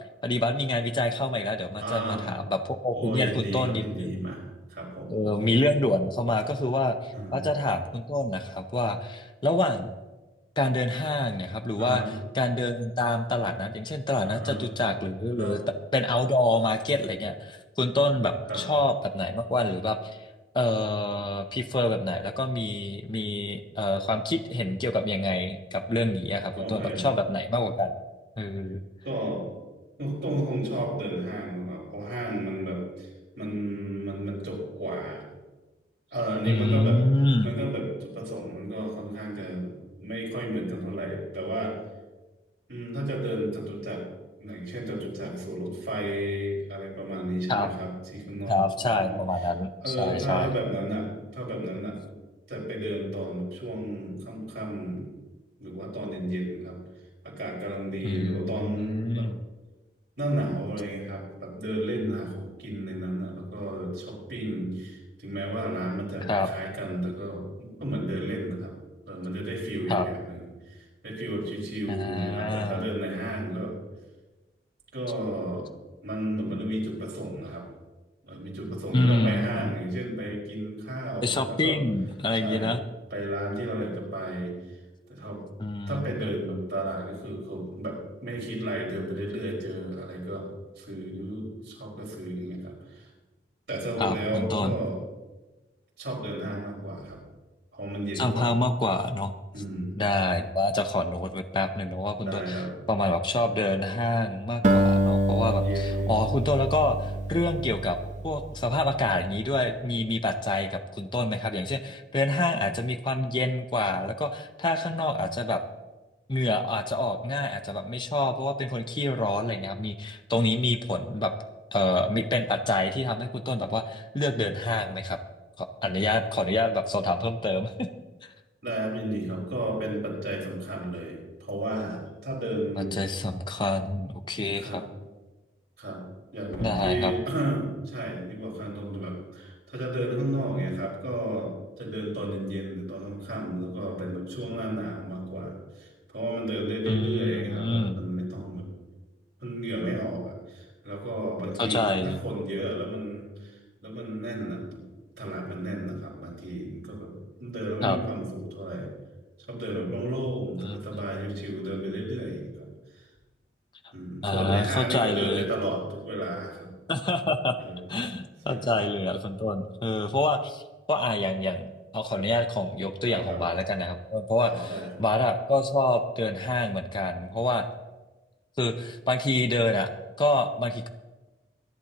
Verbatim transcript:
พอดีบัสมีงานวิจัยเข้ามาอีกแล้วเดี๋ยวมันจะมาถามแบบพวกโอโอ้ปิเนียนยินดีคุณต้นนิยินดีดนึงมาครับผมเออมีเรื่องด่วนเข้ามาก็คือว่าอืบัสจะถามมคุณต้นนะครับว่าระหว่างการเดินห้างเนี่ยครับหรือว่าอ่าฮะการเดินตามตลาดนัดอย่างเช่นตลาดนัดจอ่าฮะตุจักรหรือหรืออ่าเป็น outdoor market อะไรเงี้ยคุณต้นแบบครับชอบแบบไหนมากกว่าหรือแบบเอ่อ prefer แบบไหนแล้วก็มีมีเอ่อความคิดเห็นเกี่ยวกับยังไงกับเรื่องนี้อะครับโอเค คุณต้นแบบชอบแบบไหนมากกว่ากันเออก็ต้องคงชอบเดินห้างนะครับเพราะห้างมันแบบมันมันมันจบกว่าเอออันอืนี้มันก็แบบมันก็มแบบจุดประสงค์มันก็ค่อนข้างจะไม่ค่อยเหมือนกันเท่าไหร่แต่ว่าอืมถ้าจะเดินจตุจักรอย่างเช่นจตุจักรสู่รถไฟอะไรประมาณนี้ครับ ใช่ไหมครับที่ข้างนอกครับใช่ประมาณนั้นเออใช่ถ้าใช่แบบนั้นอ่ะถ้าแบบนั้นอ่ะจะไปเดินตอนแบบช่วงค่ำๆหรือว่าตอนเย็นๆครับอากาศกำลังดีอืหรือว่าตอนแบบ มหน้าหนาวอะไรเงี้ยครับแบบเดินเล่นหาของกินในนั้นนะแล้วก็ช้อปปิ้งถึงแม้ว่าร้านมันจะคครับล้ายๆกันแต่ก็ก็เหมือนเดินเล่นนะครับเออมันจะได้ฟิลอีครับกแบบหนึงได้ฟิลแบบชิลอ่าๆนะครับแต่ถ้าเดินในห้างก็ก็มันมันจะมีจุดประสงค์นะครับเออมีจุดประสงค์อืที่ต้องไปห้างอย่างมเช่นไปกินข้าวไปช้อปแล้วก็ปิ้งอะไรอใช่ย่างเงี้ยนะไปร้านที่เราอยากจะไปแต่ถ้าอืถ้าไปเดินบนมตลาดก็คือคือแบบไม่คิดอะไรเดินไปเรื่อยๆเจออะไรก็ซื้อชอบก็ซื้ออย่างเงี้ยครับแต่สครับรุปแล้วก็คุณต้นชอบเดินห้างมากกว่าครับเพราะมันเย็นกว่าชอบภาพมากกว่าเนาะอืมได้ว่าจะขอโน้ตไว้แป๊บหนึ่งนะว่าคุณได้ต้นครับประมาณแบบชอบเดินห้างมากกว่าเนาะเพราะว่าแบบเย็นอ๋อคุณต้นแล้วก็เรื่องเกี่ยวกับพวกสภาพอากาศอย่างนี้ด้วยมีมีปัจจัยกับคุณต้นไหมครับอย่างเช่นเดินห้างอาจจะมีความเย็นกว่าแล้วก็ถ้าข้างนอกอาจจะแบบเหงื่ออาจจะออกง่ายอาจจะแบบไม่ชอบเพราะว่าเป็นคนขี้ร้อนอะไรเงี้ยครับมีตรงนี้มีผลแบบเอ่อมีเป็นปัจจัยที่ทำให้คุณต้นแบบว่าเลือกเดินห้างไหมครับขออนุญาตขออนุญาตแบบสอบถามเพิ่มเติม ได้ครับยินดีครับก็เป็นปัจจัยสำคัญเลยเพราะว่าถ้าเดินปัจจัยสำคัญโอเคครับครับครับอย่างอได้ย่างที่ ครับ ใช่ที่บอกข้างต้นแบบถ้าจะเดินข้างนอกเนี่ยครับก็จะเดินตอนเย็นๆหรือตอนค่ำๆแล้วก็เป็นแบบช่วงหน้าหนาวมากกว่าเพราะว่ามันเดินได้อืเรื่อยๆครับแบบมันมไม่ต้องแบบมันเหงื่อไม่ออกอ่ะแล้วก็บางทีเข้าใจถ้าคนเยอะแล้วมันแล้วมันแน่นอ่ะตลาดมันแน่นนะครับบางทีก็แบบเดินแล้วไม่มีความครับสุขเท่าไหร่ชอบเดินแบบโล่งอืๆสบายๆมชิวๆเดินไปเรื่อยๆครับอืมอ่าส่วนในห้างเข้าใจนี่คือเดิเลย นได้ตลอดทุกเวลาครับ เออใช่เข้าใจเลยอ่ะคุณต้นเออเพราะว่าเพราะอ่าอย่างอย่างเอาขออนุญาตของยกตัวอย่างครับของบาสแล้วกันนะครับเพราะว่าอ๋อได้ครับบาสอะก็ชอบเดินห้างเหมือนกันเพราะว่าคือบางทีเดินอ่ะก็บางที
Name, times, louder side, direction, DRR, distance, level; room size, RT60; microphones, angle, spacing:
voice 1, 0.2-4.1 5.1-9.9 10.6-15.6 15.9-20.2 20.5-27.9 28.4-28.8 36.4-37.5 47.5-47.7 48.5-50.5 58.0-59.4 66.2-66.5 69.9-70.1 71.9-72.9 78.9-79.7 81.2-82.8 85.6-86.2 94.0-94.7 98.2-99.3 100.0-108.0 108.2-115.6 116.3-121.3 121.7-125.2 125.6-127.9 133.0-134.8 136.6-137.1 146.9-148.0 151.6-152.2 157.8-158.0 160.6-160.8 164.2-165.4 166.9-167.5 167.9-170.6 170.9-171.7 171.9-177.6 178.6-179.9 180.2-180.9, left 2 dB, 25° left, 8 dB, 0.6 m, -27 dB
voice 2, 1.8-2.3 2.9-4.4 4.7-5.1 7.1-7.4 11.8-12.1 14.2-14.6 15.4-15.6 18.5-18.6 26.5-27.1 29.0-29.5 30.0-33.1 33.4-35.3 36.1-37.1 37.4-41.8 42.7-44.0 44.4-49.2 49.8-52.0 52.5-55.1 55.6-56.8 57.2-59.3 60.2-68.7 69.1-73.8 74.9-75.7 76.0-77.6 78.2-81.8 82.4-82.7 83.1-84.8 85.1-85.4 85.9-90.5 90.8-93.1 93.7-94.9 96.0-97.2 97.7-98.6 99.5-99.9 102.2-102.7 105.5-106.2 128.6-133.0 134.6-134.8 135.8-136.0 136.3-148.7 149.4-154.8 155.2-158.9 159.5-162.7 162.9-163.1 163.9-166.7 167.6-167.8 168.5-168.7 173.1-173.4 174.4-174.9, right 1 dB, 70° right, -3 dB, 5.0 m, -33 dB
Acoustic guitar, 104.6-109.1, right 1 dB, 40° right, 0.8 m, -26 dB
sound 1, 136.5-137.0, equal, 85° left, 3.2 m, -40 dB
27.0 x 11.5 x 3.0 m, 1.2 s
head